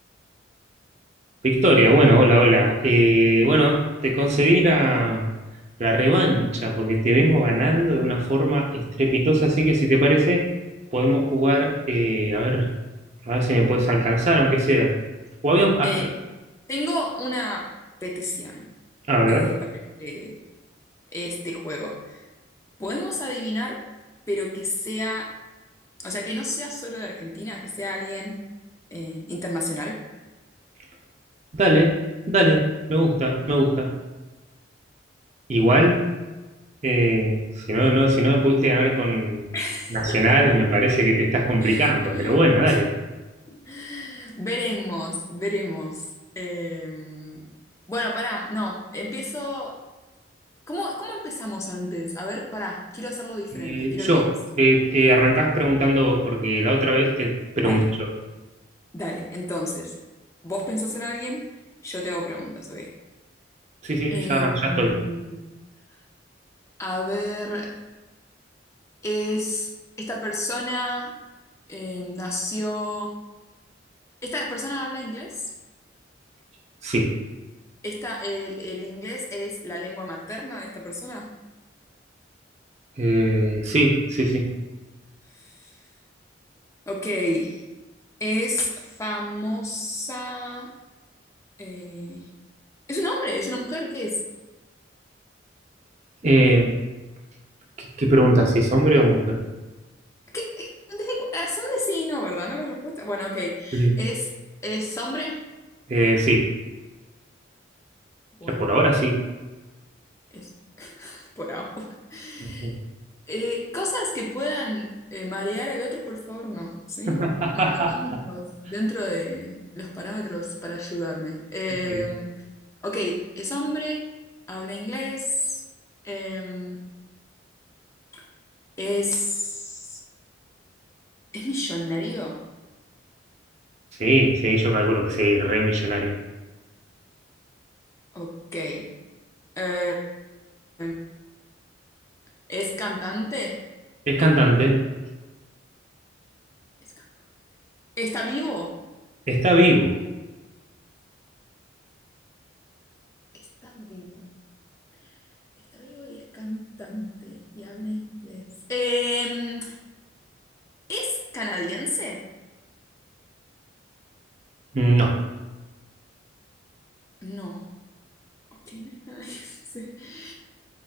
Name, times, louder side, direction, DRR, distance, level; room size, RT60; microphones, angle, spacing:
voice 1, 1.4-5.2 5.8-10.4 10.9-12.7 13.3-14.9 15.4-15.9 19.1-19.5 31.5-32.0 32.3-33.9 35.5-36.0 36.8-39.5 39.9-42.9 53.5-54.3 54.6-58.1 63.8-64.9 76.8-77.1 83.0-84.5 96.2-96.7 97.8-99.4 103.7-104.0 105.9-106.5 108.5-109.2 112.4-112.7 117.1-118.0 121.9-122.0 134.0-136.2 144.1-144.8 149.3-150.0 164.7-165.1, right 1 dB, 35° right, 0 dB, 0.6 m, -20 dB
voice 2, 16.7-17.7 18.0-18.7 19.3-20.4 21.1-22.2 22.8-23.8 24.3-25.3 26.0-28.4 28.9-30.0 39.5-40.2 41.6-42.3 42.7-42.8 43.5-46.0 46.4-47.5 47.9-49.8 50.7-54.3 57.6-57.9 58.9-59.9 60.4-61.5 61.8-62.9 64.1-65.4 66.8-67.7 69.0-69.7 70.0-71.1 71.7-73.2 74.2-75.4 77.8-81.3 85.3-85.5 86.9-87.6 88.2-90.7 91.6-92.3 92.9-94.2 100.3-104.3 104.6-105.4 108.4-108.7 110.3-110.5 110.8-112.7 113.3-117.2 117.5-122.3 122.8-124.1 124.5-125.6 126.0-126.9 128.1-128.2 128.8-130.0 131.3-132.4 138.1-138.9 139.6-140.0 140.8-141.0 142.5-143.6 148.0-148.7 153.3-154.3 155.7-159.8 160.9-162.2 167.2-167.7 168.7-170.3, left 1 dB, 15° left, -1 dB, 0.5 m, -30 dB
7.4 x 2.5 x 2.4 m, 1.1 s
head